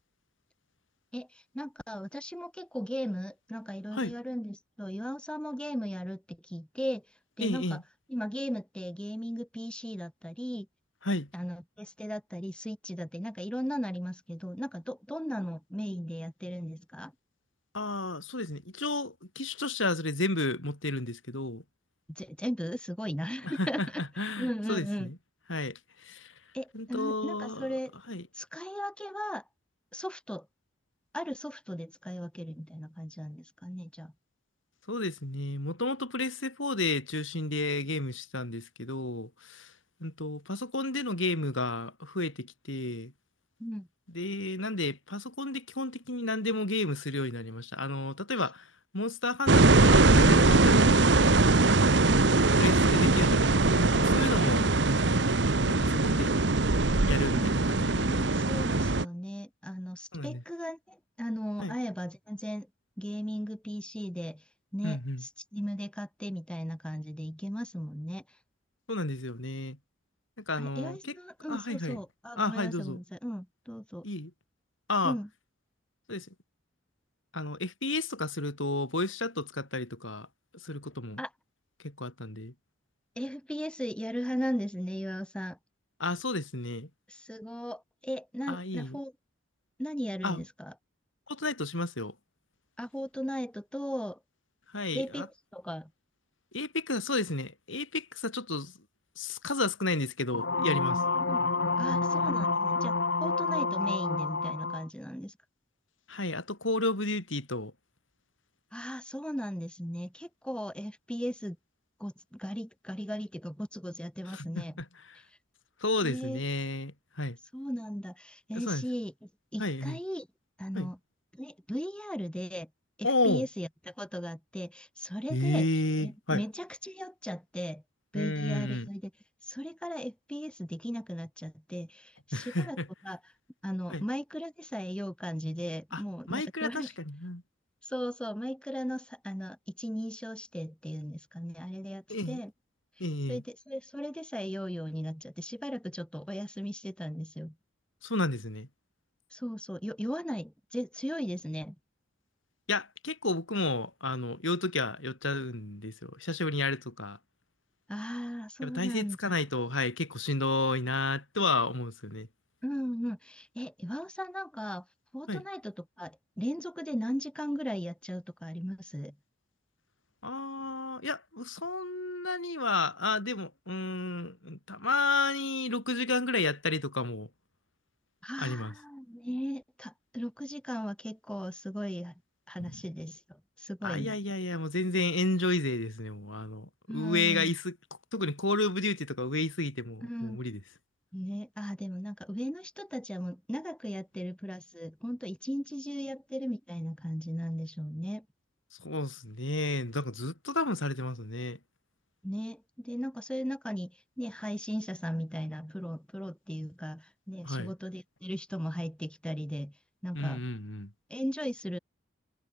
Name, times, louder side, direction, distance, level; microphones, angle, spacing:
voice 1, 1.1-7.0 7.4-7.8 8.1-10.7 11.3-17.1 22.1-24.0 24.4-25.1 26.5-27.9 28.3-29.4 29.9-30.5 31.1-34.1 43.6-43.9 54.4-54.7 57.3-62.7 63.0-64.4 64.7-68.2 70.6-74.0 75.0-75.3 81.2-81.3 83.2-85.6 87.1-89.1 89.8-90.7 92.8-94.2 94.9-95.9 101.3-101.4 101.8-105.4 108.7-111.6 112.0-114.8 116.0-116.4 117.5-119.1 119.5-120.3 120.6-121.0 121.3-122.7 123.0-125.7 126.0-127.8 128.1-129.1 129.4-132.8 133.0-133.2 133.6-136.9 137.8-142.5 143.3-147.5 149.3-151.8 157.9-159.3 162.6-164.8 165.1-169.2 178.2-182.1 182.5-184.2 186.9-187.5 190.0-190.4 191.1-198.2 202.2-209.7 210.0-210.4 211.1-211.8, equal, 5° left, 4.9 m, -37 dB
voice 2, 7.4-7.8 11.0-11.3 17.7-21.6 23.4-25.2 25.5-26.3 26.7-27.7 28.1-28.2 34.9-39.7 40.0-43.1 44.1-48.7 48.9-51.4 52.3-54.7 55.0-55.4 55.7-56.3 57.0-58.0 60.1-60.4 61.6-61.7 64.8-65.2 68.9-69.8 70.5-71.0 71.5-72.0 72.4-73.0 74.0-74.3 74.9-75.2 76.1-76.3 77.3-80.3 80.5-81.2 81.8-82.5 86.0-86.9 88.5-89.0 90.2-90.4 91.3-92.1 94.7-95.3 96.5-98.7 99.2-101.0 106.1-107.7 114.3-114.8 115.8-117.4 118.5-118.8 119.6-120.0 120.7-120.9 123.0-123.4 125.3-126.4 128.1-128.9 132.3-132.9 133.9-134.0 135.9-136.0 136.3-137.4 142.1-142.4 143.0-143.4 148.0-148.7 152.7-157.2 158.6-162.3 165.3-165.4 170.2-177.3 178.4-178.7 182.6-182.8 183.8-187.7 188.1-190.6 198.8-201.6 207.4-207.7 210.1-210.9, left 2 dB, 85° left, 6.1 m, -32 dB
sound 1, 49.5-59.0, right 2 dB, 60° right, 1.3 m, -22 dB
sound 2, 100.3-104.8, left 3 dB, 65° left, 2.0 m, -28 dB
head